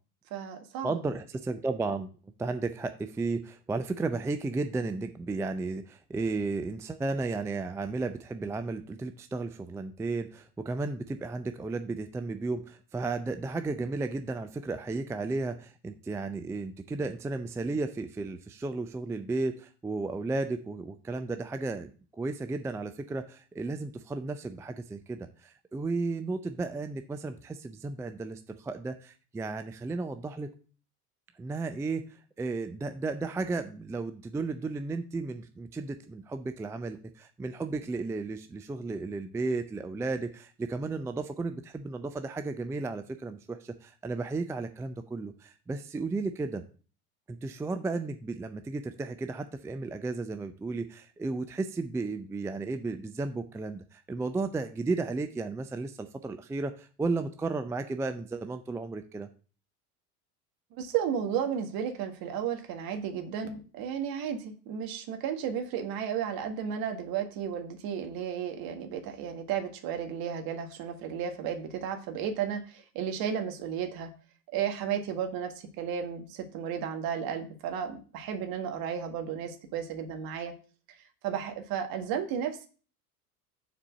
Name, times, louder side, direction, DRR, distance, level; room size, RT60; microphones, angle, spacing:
voice 1, 0.3-1.0 60.7-74.1 74.5-80.5 81.2-82.7, right 8 dB, 50° right, 5 dB, 1.7 m, -33 dB
voice 2, 0.8-2.1 2.4-30.5 31.4-46.6 47.3-59.3, right 3 dB, 5° right, 8 dB, 0.4 m, -34 dB
7.2 x 4.3 x 6.4 m, 0.38 s
figure-of-eight pair, 75°, 45 cm